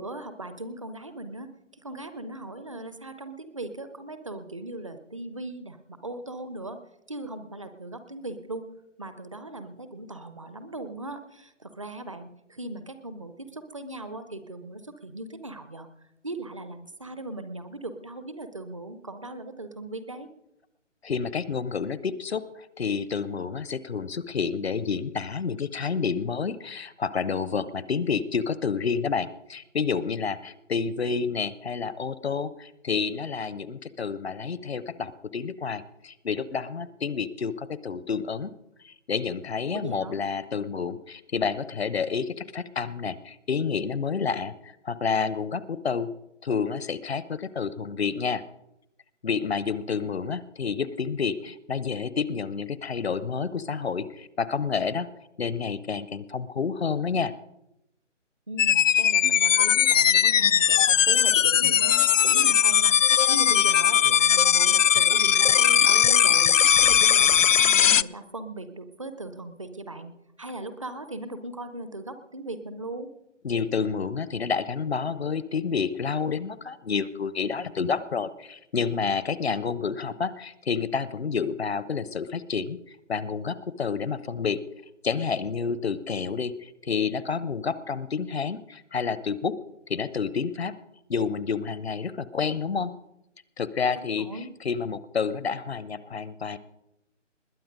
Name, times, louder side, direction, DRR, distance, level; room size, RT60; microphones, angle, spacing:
voice 1, 0.0-1.5 1.8-6.8 7.1-8.7 9.0-15.9 16.2-20.3 39.7-40.2 58.5-63.0 63.3-66.6 66.8-73.1 94.0-94.5, right 2 dB, 25° right, 10 dB, 0.6 m, -38 dB
voice 2, 21.0-38.5 38.8-46.1 46.4-48.4 49.2-55.1 55.4-57.3 73.4-82.8 83.1-84.6 85.0-89.6 89.9-90.7 91.1-92.9 93.6-96.6, left 5 dB, 55° left, 17 dB, 0.7 m, -29 dB
sound 1, 58.6-68.0, left 9 dB, 85° left, 0.5 m, -19 dB
20.5 x 8.7 x 5.2 m, 0.86 s
figure-of-eight pair, 155°, 37 cm